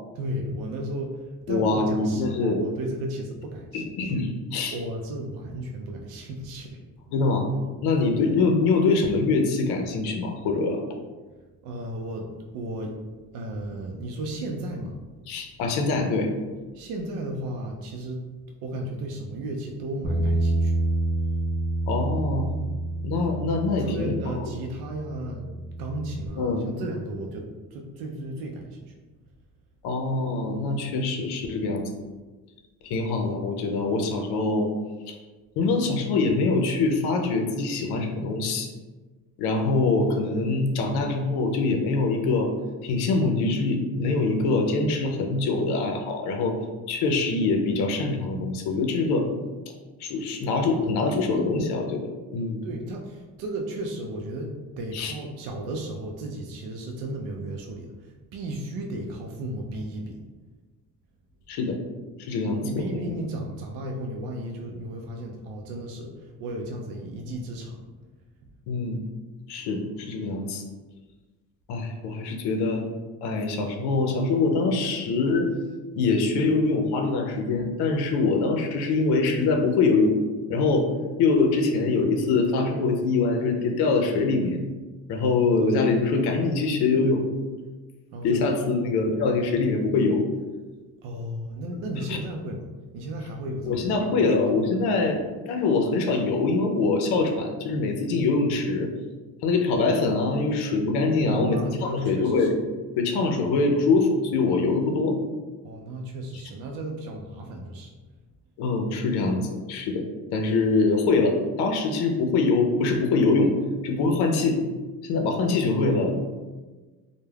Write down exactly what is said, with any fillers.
对，我那时候，但我哇，讲实话，我就是对这个其实不感兴趣，我是完全不感兴趣。真的吗？那你对你有你有对什么乐器感兴趣吗？或者呃，我我呃，你说现在吗？啊，现在对。现在的话，其实我感觉对什么乐器都蛮感兴趣的，哦，那那那也除了呃挺好的。吉他呀、钢琴啊，像这嗯，两个我就最最最最感兴趣。哦，那确实是这个样子，挺好的。我觉得我小时候，我们小时候也没有去发掘自己喜欢什么东西，然后可能长大之后就也没有一个挺羡慕你，就是能有一个坚持了很久的爱好，然后确实也比较擅长的东西。我觉得这是个属是拿出很拿得出手的东西啊，我觉得。嗯，对他这个确实，我觉得得靠小的时候自己其实是真的没有约束力的，必须得靠父母逼一逼。是的，是这个样子的。你逼一逼，你长长大以后，你万一就你会发现，哦，真的是我有这样子一一技之长。嗯，是是这个样子。哎，我还是觉得，哎，小时候，小时候我当时也学游泳，花了一段时间，但是我当时是因为实在不会游泳，然后又之前有一次发生过一次意外，就是跌掉到水里面，然后我家里人说赶紧去学游泳，别下然后就次那个掉进水里面不会游。哦，那那你现在会吗？你现在还会有这我现种在会了，我现在，但是我很少游，因为我哮喘，就是每次进游泳池，它那个漂白粉啊，又是水不干净啊，我每次啊？那呛了水就会，确实是，对，呛了水会不舒服，所以我游的不多。哦，那确实是，那这个比较麻烦，就是。嗯，是这样子，是的，但是会了。当时其实不会游，不是不会游泳，是不会换气。现在把换气学会了，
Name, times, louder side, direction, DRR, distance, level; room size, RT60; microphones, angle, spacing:
voice 1, 0.1-1.2 1.5-4.1 4.7-6.8 8.0-8.1 11.6-12.9 13.3-15.0 16.7-18.2 18.6-20.7 23.8-25.5 25.8-28.9 52.6-60.2 62.4-67.9 88.1-88.5 91.0-92.6 92.9-94.3 95.1-95.2 101.2-102.5 105.6-107.9, right 1 dB, 75° right, 1 dB, 0.5 m, -34 dB
voice 2, 1.5-2.6 3.7-4.8 7.1-7.4 7.8-10.8 15.3-16.3 21.9-22.5 23.0-24.5 26.4-26.7 29.8-31.8 32.8-34.7 35.1-35.2 35.6-38.7 39.4-42.5 42.8-46.6 46.9-49.3 50.0-52.6 54.9-55.1 61.5-61.8 62.2-62.8 68.7-69.0 69.5-70.6 71.7-72.9 73.2-75.5 76.0-80.2 80.5-80.9 81.2-84.6 85.1-87.2 88.2-90.3 92.0-92.2 93.7-95.2 95.5-98.9 99.4-102.5 102.9-105.2 106.3-106.4 108.6-110.0 110.3-113.5 113.8-114.6 115.0-116.1, left 3 dB, 75° left, 3 dB, 0.5 m, -24 dB
Bass guitar, 20.0-26.3, right 2 dB, ahead, 0.3 m, -28 dB
2.2 x 2.1 x 3.2 m, 1.3 s
cardioid pair, 105°, 39 cm